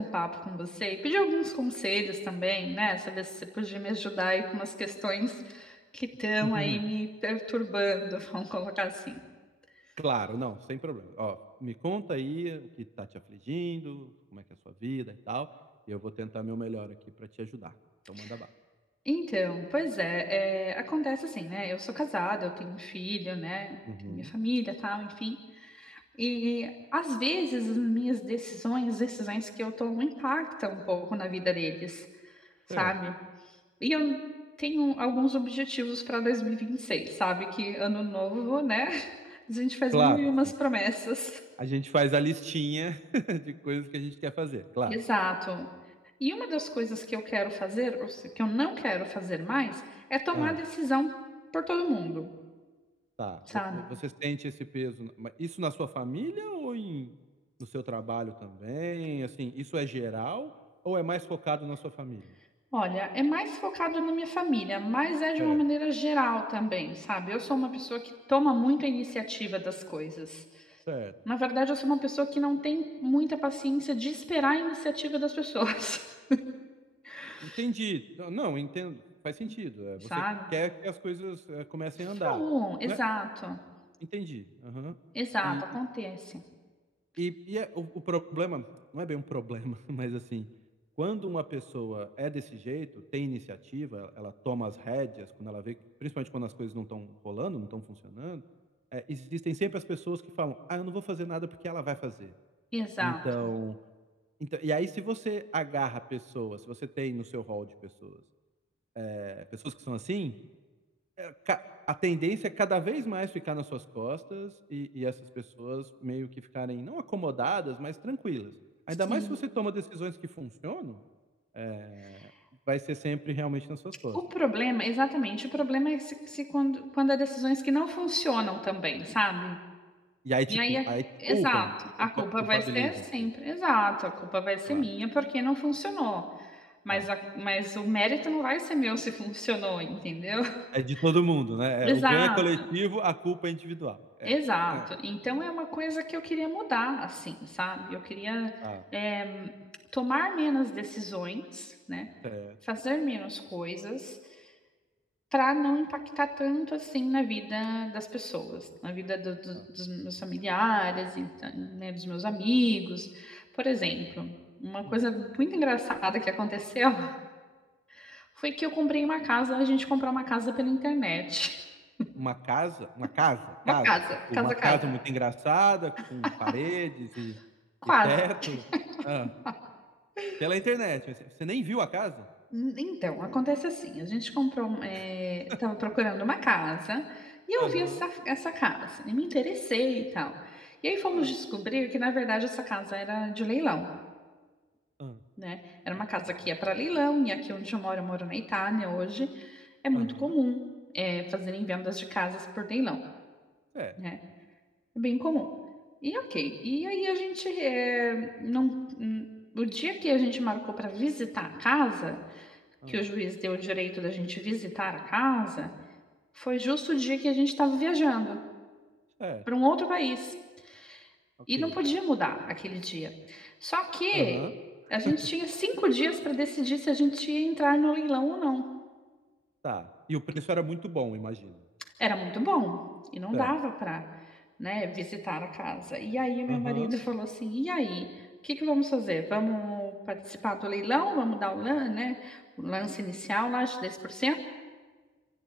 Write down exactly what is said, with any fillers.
um papo com você e pedir alguns conselhos também, né, saber se você podia me ajudar aí com umas questões que estão aí Uhum. me perturbando, vamos colocar assim. Claro, não, sem problema. Ó, me conta aí o que tá te afligindo, como é que é a sua vida e tal, e eu vou tentar meu melhor aqui pra te ajudar. Então manda bala. Então, pois é, eh, acontece assim, né, eu sou casada, eu tenho um filho, né, tenho minha Uhum. família, tal, enfim. E, às vezes, as minhas decisões, decisões que eu tomo impactam um pouco na vida deles, Certo. sabe. E eu tenho alguns objetivos pra dois mil e vinte e seis, sabe que ano novo, né, a gente faz mil e Claro, umas sim. promessas. A gente faz a listinha de coisas que a gente quer fazer, claro. Exato. E uma das coisas que eu quero fazer, ou se que eu não quero fazer mais, é tomar Hã. decisão por todo mundo. Tá, vo vo Sabe. você sente esse peso na ma isso na sua família ou em no seu trabalho também, assim, isso é geral ou é mais focado na sua família? Olha, é mais focado na minha família, mas é de uma Certo. maneira geral também, sabe. Eu sou uma pessoa que toma muito a iniciativa das coisas. Certo. Na verdade, eu sou uma pessoa que não tem muita paciência de esperar a iniciativa das pessoas. Entendi. Não não, entendo, faz sentido, eh, você Sabe. quer que as coisas, eh, comecem a andar, Fluam, né. exato. Entendi, aham. Exato, E acontece. e e é o o problema não é bem um problema, mas, assim, quando uma pessoa é desse jeito, tem iniciativa, ela toma as rédeas, quando ela vê que principalmente quando as coisas não estão rolando, não estão funcionando, eh, existem sempre as pessoas que falam: "Ah, eu não vou fazer nada porque ela vai fazer". Exato. Então então e aí se você agarra pessoas, se você tem no seu rol de pessoas, eh, pessoas que são assim, eh, ca a tendência é cada vez mais ficar nas suas costas e e essas pessoas meio que ficarem não acomodadas, mas tranquilas. Ainda mais se você Sim. toma decisões que funcionam, eh, vai ser sempre realmente nas suas O costas. problema exatamente, o problema é se se quando quando há decisões que não funcionam também, sabe. E aí E aí tipo, aí te é culpam, exato, te a culpa culpa vai ser culpabilizam. sempre exato, a culpa vai ser Claro. minha, porque não funcionou. Mas Claro. a mas o mérito não vai ser meu se funcionou, entendeu. É de todo mundo, né, eh, o ganho é Exato. coletivo, a culpa é individual. É, é. Exato. Então é uma coisa que eu queria mudar, assim, sabe. Eu queria, Tá. eh, tomar menos decisões, né, Certo. fazer menos coisas pra não impactar tanto, assim, na vida das pessoas, na vida do do Tá. dos meus familiares, então, né, dos meus amigos. Por exemplo, uma Hum. coisa muito engraçada que aconteceu foi que eu comprei uma casa a gente comprou uma casa pela internet. Uma casa uma casa, Uma casa, casa, tipo, uma casa, casa casa. muito engraçada, com paredes e e Quase. teto? Hã. Pela internet, mas você você nem viu a casa? Hum, então, acontece assim, a gente comprou um eh, estava procurando uma casa, e eu vi Aham. essa essa casa, e me interessei e tal. E aí fomos Hã. descobrir que na verdade essa casa era de leilão. Hã. Né, era uma casa que ia pra leilão, e aqui onde eu moro eu moro na Itália hoje, é muito Aham. comum, eh, fazerem vendas de casas por leilão, É. né. É bem comum. E ok, e aí a gente, eh, não hum, o dia que a gente marcou pra visitar a casa, que o Hã. juiz deu o direito da gente visitar a casa, foi justo o dia que a gente estava viajando, pra Certo. um outro país. E não Ok. podia mudar aquele dia. Só Aham. que a gente tinha cinco dias pra decidir se a gente ia entrar no leilão ou não. Tá. E o preço era muito bom, imagino. Era muito bom, e não Certo. dava pra, né, visitar a casa. E aí o meu marido Aham. falou assim: "E aí, que que vamos fazer? Vamos participar do leilão, vamos dar o lan né, o lance inicial lá de dez por cento?"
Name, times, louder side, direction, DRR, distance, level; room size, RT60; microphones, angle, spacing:
voice 1, 0.0-9.1 18.2-18.4 19.1-23.8 24.1-32.0 32.7-33.1 33.8-34.2 34.6-41.4 44.9-45.7 46.2-49.8 50.1-51.1 51.5-52.3 53.5-53.8 62.7-70.4 71.3-76.4 77.0-77.6 80.1-80.5 82.2-83.6 85.1-86.2 102.7-103.2 119.1-119.4 124.3-129.6 130.5-130.8 131.2-131.7 132.0-136.2 136.8-140.6 141.8-142.4 144.2-148.5 148.9-149.5 149.9-152.1 152.7-154.2 155.3-167.1 168.0-171.6 172.0-172.1 173.8-174.0 174.3-174.8 177.1-177.2 177.8-178.2 179.0-179.1 180.2-180.5 182.5-193.9 195.4-195.6 195.9-200.6 200.9-203.0 204.0-204.2 205.0-205.5 206.0-209.2 209.5-212.6 212.9-215.7 216.4-218.4 219.5-220.3 220.7-221.1 221.5-224.4 224.9-228.6 232.0-232.8 233.1-234.0 234.6-238.1 238.4-244.3, equal, 5° left, 2 dB, 2.8 m, -30 dB
voice 2, 6.4-6.8 10.0-12.7 13.0-15.5 15.9-17.0 17.4-17.7 18.1-18.5 23.9-24.3 32.7-32.9 39.9-40.2 41.6-45.0 50.3-50.5 53.2-57.1 57.7-60.5 60.8-62.3 65.4-65.6 70.9-71.1 77.4-80.1 80.5-82.4 82.9-83.0 84.1-84.9 85.4-85.6 87.2-88.6 88.9-90.5 91.0-92.9 93.1-95.7 96.0-98.4 98.9-102.3 103.0-103.7 104.4-107.7 108.0-108.2 109.0-110.3 111.2-111.6 112.0-116.3 116.5-118.5 118.9-121.0 121.5-122.3 122.7-124.2 130.2-131.7 132.5-132.9 133.2-133.3 134.7-134.9 136.9-137.0 140.7-144.3 144.7-144.9 148.6-148.8 152.2-152.6 159.5-159.6 164.8-164.9 172.2-173.4 173.7-173.9 174.3-177.4 178.0-178.6 179.0-179.3 180.4-181.1 181.4-182.1 184.9-185.0 185.5-185.6 187.6-188.0 191.1-191.3 195.0-195.2 199.9-200.2 203.7-203.9 212.8-213.0 219.2-219.4 221.6-221.7 224.1-224.5 229.6-231.6 233.3-233.5 236.5-236.9, right 3 dB, 35° right, 15 dB, 0.7 m, -32 dB
28.0 x 16.0 x 9.7 m, 1.3 s
head